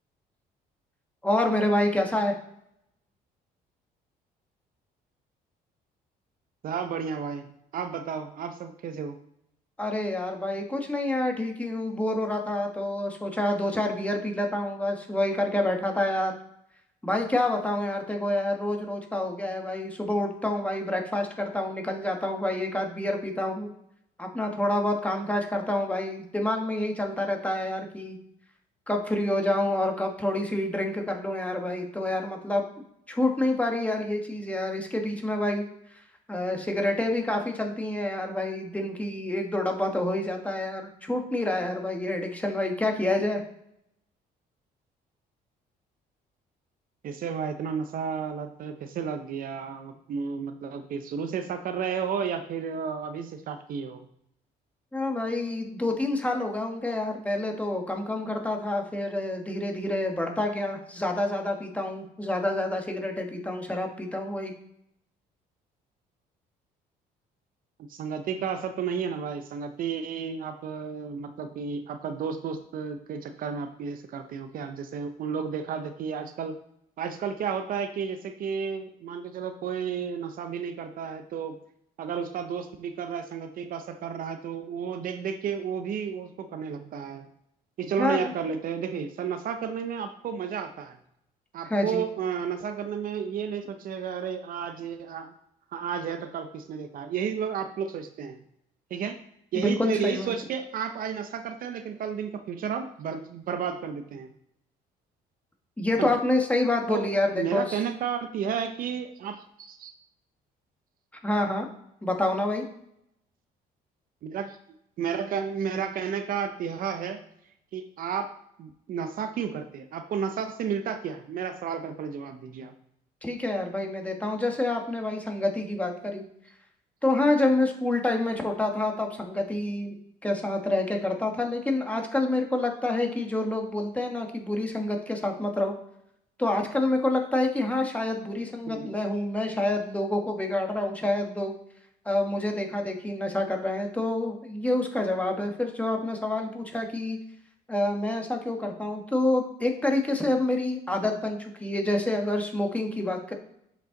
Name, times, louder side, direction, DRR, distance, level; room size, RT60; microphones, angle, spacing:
voice 1, 1.2-2.3 9.8-16.3 17.0-23.7 24.2-28.2 28.9-32.6 33.1-35.7 36.3-43.4 54.9-64.5 88.0-88.3 91.7-92.0 99.5-100.3 105.8-107.8 111.2-111.7 112.0-112.6 123.2-126.2 127.0-130.0 130.2-135.7 136.4-141.5 142.0-147.2 147.7-153.3, left 1 dB, 10° left, 2 dB, 1.4 m, -27 dB
voice 2, 6.6-7.5 7.7-9.2 47.0-54.1 67.8-76.6 77.0-81.6 82.0-87.3 87.8-91.0 91.5-95.3 95.7-98.4 98.9-99.2 99.5-104.3 106.0-106.2 106.9-107.1 107.4-109.9 111.4-111.5 114.2-114.6 115.0-117.2 117.7-118.3 118.6-122.7 138.7-138.9, right 7 dB, 55° right, 8 dB, 0.6 m, -32 dB
7.4 x 5.5 x 3.8 m, 0.75 s
cardioid pair, 110°, 17 cm